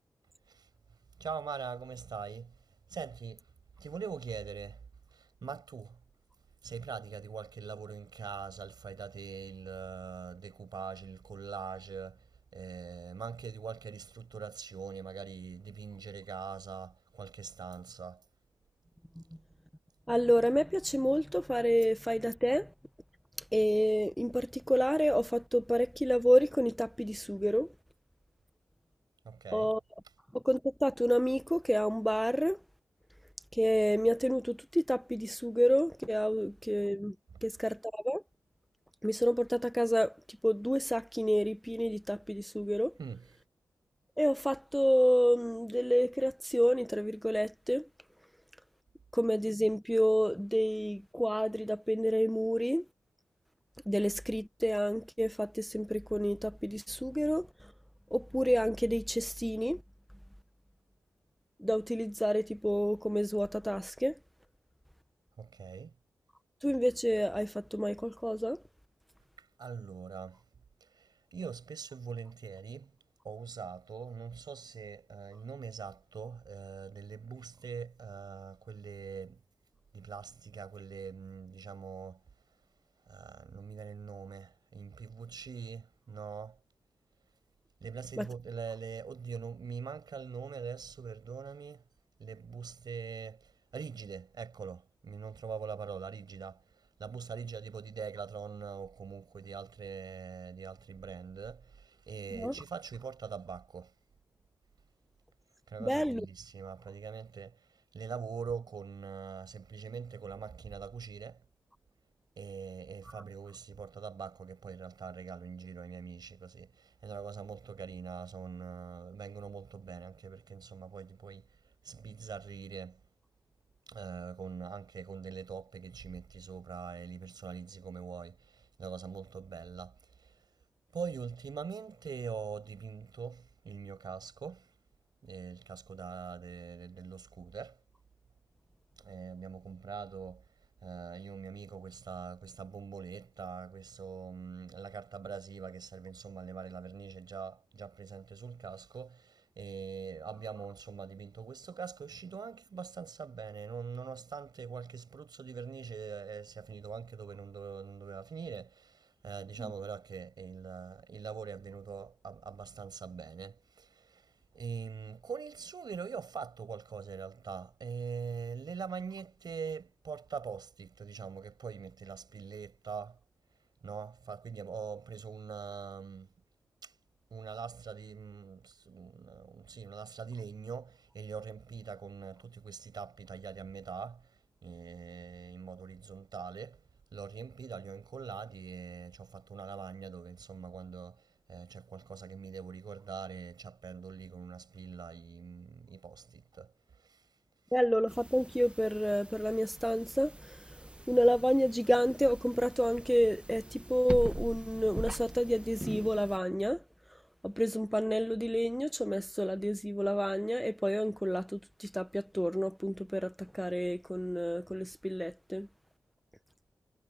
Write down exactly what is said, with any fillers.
Ciao Mara, come stai? Senti, ti volevo chiedere, ma tu sei pratica di qualche lavoro in casa, il fai da te, il eh, decoupage, il collage, eh, ma anche di qualche ristrutturazione, magari dipingere casa, qualche stanza? Allora, a me piace molto fare fai da te e in particolare ho fatto parecchi lavori con i tappi di sughero. Ok, Ho, ho contattato un amico che ha un bar che mi ha tenuto tutti i tappi di sughero che, ha- che- che scartava. Mi sono portata a casa tipo due sacchi neri pieni di tappi di sughero mm, e ho fatto mm, delle creazioni, tra virgolette, come ad esempio dei quadri da appendere ai muri, delle scritte anche fatte sempre con i tappi di sughero, oppure anche dei cestini da utilizzare tipo come svuotatasche. ok. Tu invece hai fatto mai qualcosa? Allora, io spesso e volentieri ho usato, non so se eh, il nome esatto, eh, delle buste, eh, quelle di plastica, quelle mh, diciamo, eh, non mi viene il nome, in P V C? No? Le plastiche, Ma tipo, le, le- oddio, non- mi manca il nome adesso, perdonami, le buste rigide, eccolo, mi- non trovavo la parola, rigida. La busta rigida tipo di Decathlon o comunque di altre, di altri brand e no? ci faccio i portatabacco, che è una cosa Bello. bellissima. Praticamente le lavoro con, eh, semplicemente con la macchina da cucire e, e fabbrico questi portatabacco che poi in realtà regalo in giro ai miei amici così. È una cosa molto carina, son, eh, vengono molto bene anche perché insomma poi ti puoi sbizzarrire eh, con- anche con delle toppe che ci metti sopra e li personalizzi come vuoi. È una cosa molto bella. Poi ultimamente ho dipinto il mio casco, eh, il casco da- de- de- dello scooter. Eh, abbiamo comprato eh, io e un mio amico questa, questa bomboletta, questo, mm, la carta abrasiva che serve insomma a levare la vernice già, già presente sul casco e abbiamo insomma dipinto questo casco, è uscito anche abbastanza bene, non- nonostante qualche spruzzo di vernice eh, sia finito anche dove non, dove- non doveva finire, eh, diciamo però che il, il lavoro è avvenuto a- abbastanza bene. Ehm, con il sughero io ho fatto qualcosa in realtà, eh, le lavagnette porta post-it, diciamo che poi metti la spilletta, no? Fa- quindi ho preso una, una lastra di, mm, s- un- un- sì, una lastra di legno e li ho riempita con tutti questi tappi tagliati a metà, eh, in modo orizzontale. L'ho riempita, li ho incollati e ci ho fatto una lavagna dove insomma quando eh, c'è qualcosa che mi devo ricordare ci appendo lì con una spilla i, i post-it. Bello, l'ho fatto anch'io per, per la mia stanza. Una lavagna gigante, ho comprato anche è tipo un- una sorta di adesivo lavagna. Ho preso un pannello di legno, ci ho messo l'adesivo lavagna e poi ho incollato tutti i tappi attorno appunto per attaccare con, con le spillette.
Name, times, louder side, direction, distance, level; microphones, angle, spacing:
voice 1, 1.2-2.6 2.9-3.5 3.8-6.0 6.6-18.2 29.2-29.7 43.0-43.3 65.4-66.0 69.4-70.4 70.8-73.0 73.2-79.4 79.9-82.2 83.1-86.6 87.8-91.8 92.2-103.9 105.7-111.4 112.4-121.5 121.8-123.0 123.9-130.5 130.9-134.7 135.2-137.8 139.0-140.5 140.8-173.2 173.8-176.3 176.8-176.9 177.3-186.8 187.1-197.3, right 6 dB, 75° right, 5.7 m, -43 dB
voice 2, 20.1-22.7 23.5-27.7 29.5-29.8 30.3-32.6 33.5-37.2 37.4-38.2 39.0-42.9 44.2-47.9 49.1-52.8 53.9-57.7 58.1-59.8 61.6-64.2 66.6-68.6 88.2-88.3 102.3-102.5 105.8-106.3 159.6-159.7 197.7-200.6 201.1-206.8 207.4-215.7, equal, ahead, 0.8 m, -29 dB
sound 1, 198.1-206.4, right 1 dB, 15° right, 1.2 m, -43 dB
cardioid pair, 60°, 7 cm